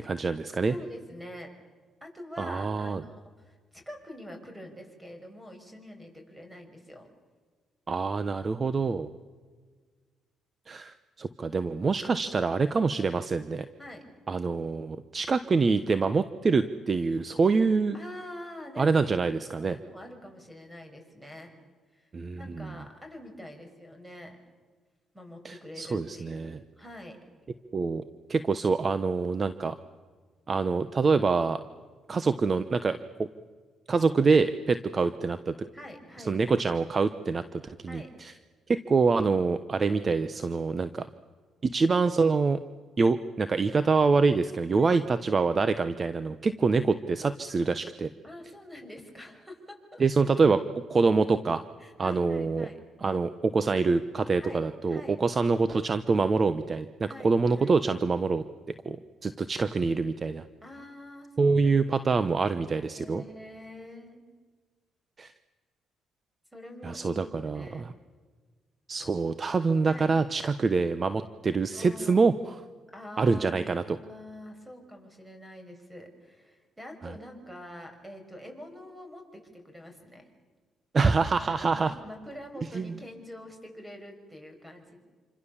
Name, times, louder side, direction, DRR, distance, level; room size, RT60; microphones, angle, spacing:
voice 1, 0.0-0.7 2.4-3.0 7.9-9.1 10.7-13.7 14.3-18.0 18.8-19.8 22.1-22.7 25.4-26.6 27.7-28.0 28.3-29.8 30.5-31.6 32.1-33.3 33.9-35.5 36.2-38.3 38.7-41.1 41.6-42.6 43.0-48.1 50.0-50.6 50.9-51.6 52.0-52.7 53.0-58.4 58.8-59.0 59.2-60.4 61.4-63.2 65.2-65.3 66.8-67.9 68.9-72.3 73.2-74.0 80.9-81.9 82.7-82.8, right 4 dB, 40° right, 12 dB, 1.0 m, -25 dB
voice 2, 0.7-1.5 2.0-7.1 13.8-14.0 17.9-19.1 19.6-21.5 21.9-24.4 25.1-27.2 35.7-36.3 37.9-38.1 44.8-44.9 48.2-50.0 51.8-52.8 54.4-55.2 57.1-57.7 60.6-61.8 62.9-64.2 66.5-67.8 69.8-70.1 71.7-72.4 72.9-80.3 81.2-85.0, left 1 dB, 10° right, 5 dB, 6.8 m, -45 dB
28.0 x 25.5 x 7.2 m, 1.5 s
cardioid pair, 80°, 0 cm